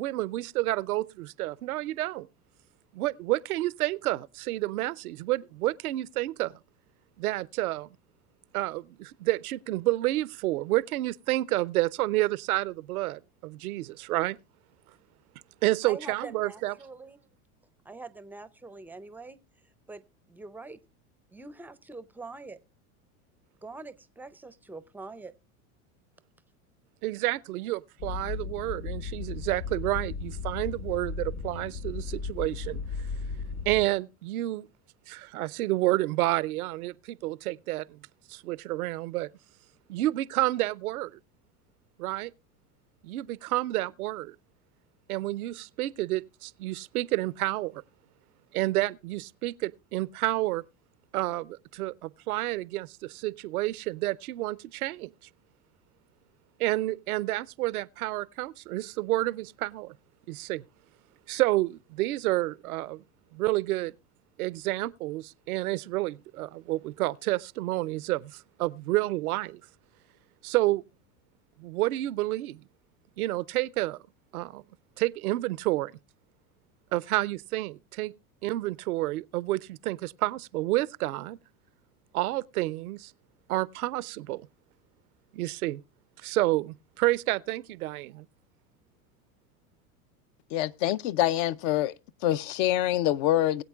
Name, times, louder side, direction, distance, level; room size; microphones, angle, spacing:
voice 1, 0.0-2.3 2.9-6.5 7.2-7.9 8.5-14.4 15.6-16.7 27.0-32.8 33.7-34.7 35.1-38.0 38.3-39.3 39.9-41.2 42.0-42.3 43.0-44.4 45.1-47.8 48.5-50.6 51.1-55.1 56.6-59.9 60.3-60.6 61.3-63.0 63.3-63.9 64.4-69.6 70.4-70.8 71.6-72.6 73.2-74.0 74.3-74.6 75.0-75.9 76.9-78.1 78.4-81.4 82.1-83.1 83.5-84.4 85.3-85.8 86.2-88.3, right 18 dB, 80° right, 0.6 m, -29 dB
voice 2, 15.8-17.2 17.9-19.4 19.9-20.0 20.3-20.8 21.3-22.6 23.6-25.3, right 3 dB, 5° right, 0.4 m, -44 dB
sound 1, 28.0-33.8, left 5 dB, 75° left, 1.1 m, -35 dB
voice 3, 90.5-91.9 92.2-93.6, left 13 dB, 55° left, 0.6 m, -25 dB
21.0 x 8.2 x 2.3 m
hypercardioid pair, 90°, 43 cm